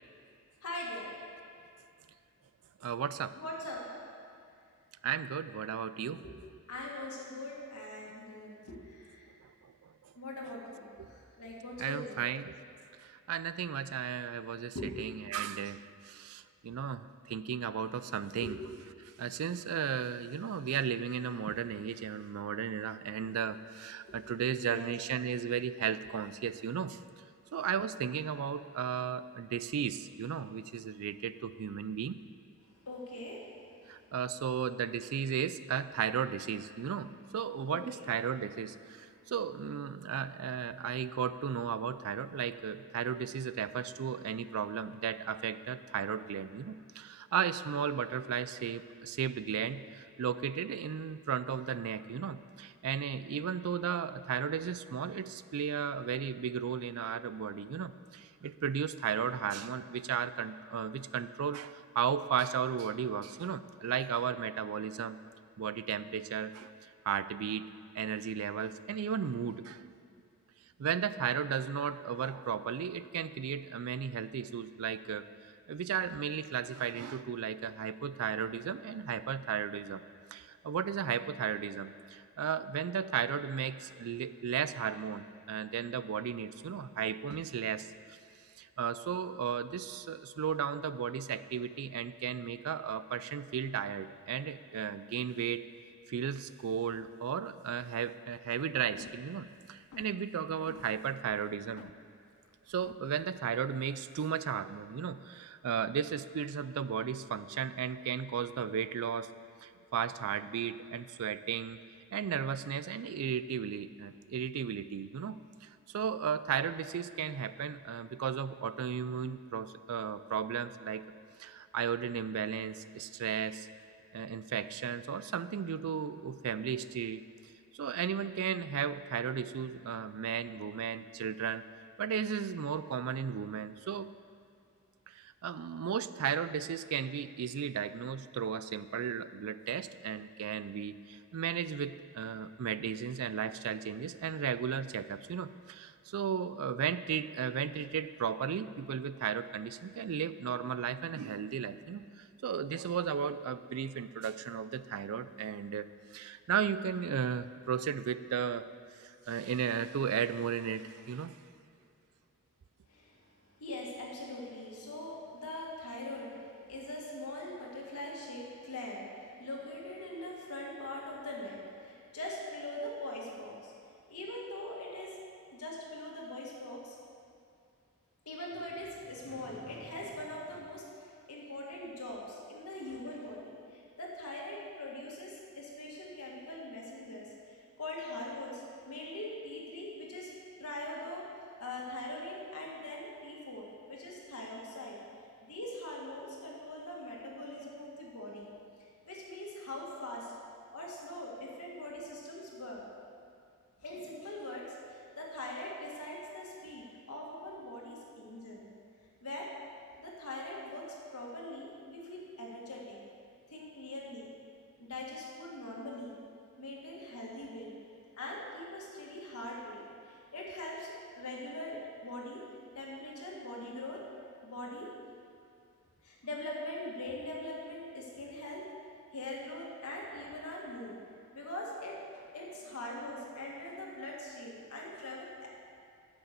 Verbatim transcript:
Hi there. Uh, what's up? What's up? I'm good. What about you? I'm also good. And uh, what about you? Like, what's I'm going on? fine. Uh, nothing much. I, I was just sitting and, uh, you know, thinking about of something. Uh, since, uh, you know, we are living in a modern age and modern era, and uh, uh, today's Yes. generation is very health conscious, you know. So I was thinking about uh, a disease, you know, which is related to human being. Okay. Uh, so the disease is a thyroid disease, you know. So what is Okay. thyroid disease? So mm, uh, uh, I got to know about thyroid. Like uh, thyroid disease refers to any problem that affect the thyroid gland, you know, a small butterfly shaped shaped gland located in front of the neck, you know. And uh, even though the thyroid is small, it's play a very big role in our body, you know. It produces thyroid hormone which are con- uh, which control how fast our body works, you know, like our metabolism, body temperature, heartbeat, energy levels, and even mood. When the thyroid does not work properly, it can create uh, many health issues, like uh, which are mainly classified into two, like uh, hypothyroidism and hyperthyroidism. Uh, what is a hypothyroidism? Uh, when the thyroid makes le- less hormone uh, than the body needs, you know. Hypo means less. Uh, so uh, this uh, slow down the body's activity and can make a, a person feel tired and uh, gain weight, feels cold, or uh, have uh, heavy dry skin, you know. And if we talk about hyperthyroidism, so when the thyroid makes too much hormone, you know, uh, this speeds up the body's function and can cause the weight loss, fast heartbeat, and sweating, and nervousness and irritability. uh, Irritability, you know. So uh, thyroid disease can happen uh, because of autoimmune pros- uh, problems like iodine imbalance, stress, uh, infections, or something due to family history. So anyone can have thyroid issues, uh, men, women, children, but this is more common in women. So um, most thyroid disease can be easily diagnosed through a simple blood test and can be managed with uh, medicines and lifestyle changes and regular checkups, you know. So uh, when treat, uh, when treated properly, people with thyroid condition can live normal life and a healthy life, you know. So this was about a brief introduction of the thyroid, and uh, now you can uh, proceed with the uh, in a, to add more in it, you know. Yes, absolutely. So, the thyroid is a small butterfly shaped gland located in the front part of the neck, just below the voice box. Even though it is just below the voice box, Even though it is small, it has one of the most important jobs in the human body. The thyroid produces special chemical messengers called hormones, mainly T three, which is triiodothyronine, and then T four, which is thyroxine. These hormones control the metabolism of the body, which means how fast or slow different body systems work. In simple words, the thyroid decides the speed of our body's engine. When the thyroid works properly, we feel energetic, think clearly, digest food normally, maintain healthy weight, and keep a steady heart rate. It helps regulate body temperature, body growth, body development, brain development, skin health, hair growth, and even our mood, because it its hormones enter the bloodstream and travel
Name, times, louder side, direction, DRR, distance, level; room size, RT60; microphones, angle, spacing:
voice 1, 0.6-1.1 3.4-3.9 6.7-9.3 10.2-12.3 14.7-15.0 18.4-18.5 24.5-24.8 32.6-34.1 37.7-38.1 39.2-39.3 162.9-163.2 163.6-173.7 174.1-175.1 175.5-177.0 178.3-190.3 190.6-195.0 195.4-198.5 199.1-200.3 200.7-202.8 203.8-208.7 209.2-209.5 210.0-213.0 213.5-214.3 214.8-216.1 216.6-217.7 218.1-222.4 222.7-224.0 224.4-224.9 226.0-228.6 229.1-231.0 231.3-235.5, left 1 dB, 90° left, -2 dB, 2.1 m, -42 dB
voice 2, 2.8-3.3 5.0-6.2 9.4-10.1 11.0-11.1 11.8-12.6 13.0-18.6 19.2-27.0 27.5-32.2 33.9-65.2 65.6-66.7 67.1-67.7 67.9-70.0 70.8-75.3 75.7-80.0 80.3-87.9 88.6-95.6 96.1-101.8 102.7-109.3 109.6-111.8 112.1-121.0 121.4-123.7 124.1-127.2 127.8-131.6 132.0-134.1 135.1-155.9 156.1-158.7 159.0-161.4, right 8 dB, 75° right, 15 dB, 0.4 m, -35 dB
sound 1, 98.9-99.4 99.7-100.1 100.7-100.9 101.3-101.5 101.8-102.0 102.4-102.5 102.8-103.0, left 6 dB, 70° left, 0.4 m, -49 dB
9.7 x 6.8 x 6.8 m, 2.3 s
head